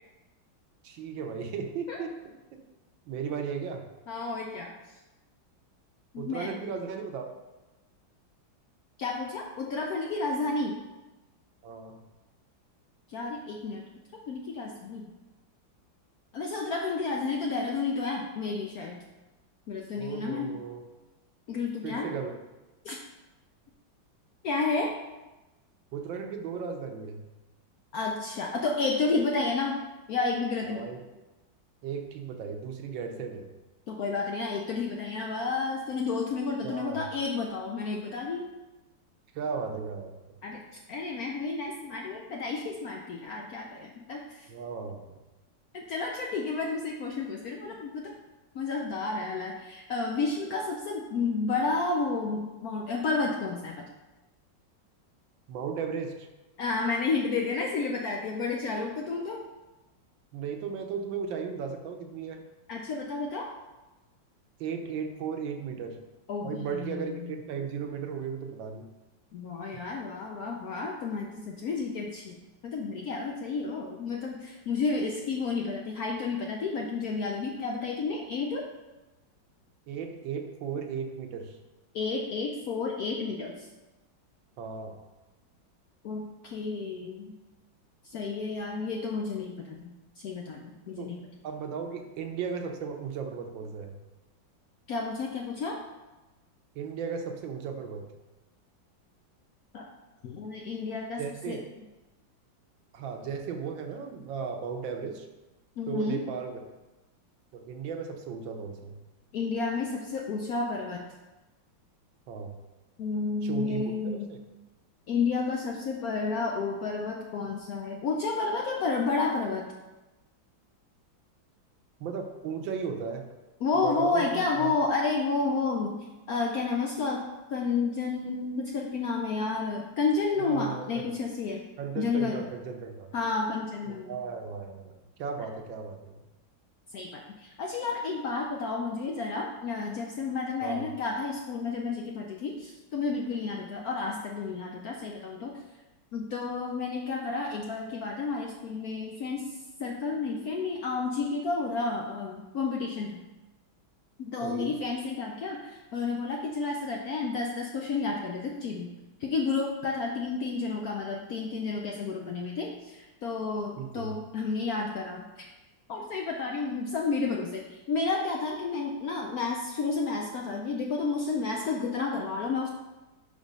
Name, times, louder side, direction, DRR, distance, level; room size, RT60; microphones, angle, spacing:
voice 1, 0.8-2.3 3.1-3.8 6.2-7.3 11.6-12.0 20.0-20.8 21.8-22.3 25.9-27.2 30.7-31.0 31.8-33.5 36.6-37.0 39.3-40.1 44.5-45.1 55.5-56.3 60.3-62.5 64.6-66.0 66.4-68.8 79.9-81.6 84.6-85.0 91.0-91.1 91.4-94.0 96.7-98.1 101.2-101.7 102.9-105.3 105.9-106.6 107.5-109.0 112.3-112.6 113.4-113.8 114.3-114.4 122.0-123.2 123.8-124.7 130.3-131.0 131.8-133.1 133.8-136.2 140.6-140.9 154.4-154.8 163.8-164.1, right 6 dB, 75° right, 5 dB, 1.4 m, -36 dB
voice 2, 4.1-4.7 6.1-6.5 9.0-10.8 13.1-13.8 14.3-15.1 16.3-19.0 19.7-20.5 21.5-22.1 22.8-23.0 24.4-24.9 27.9-29.8 30.1-31.0 33.9-38.5 40.4-40.6 40.9-44.5 45.7-48.1 48.5-53.8 56.6-59.4 62.7-63.5 66.3-67.4 69.3-78.7 81.9-83.7 86.0-87.3 88.0-89.9 90.2-91.2 94.9-95.8 99.7-99.9 100.2-101.2 101.5-101.6 105.8-106.2 109.3-111.0 113.0-114.3 115.1-119.7 123.6-127.2 127.5-131.7 132.0-132.4 133.1-134.2 136.9-145.5 146.1-153.2 154.2-158.9 159.2-165.5 165.9-172.7, left 4 dB, 70° left, 0 dB, 0.9 m, -31 dB
5.1 x 5.0 x 5.3 m, 1.1 s
omnidirectional pair, 2.1 m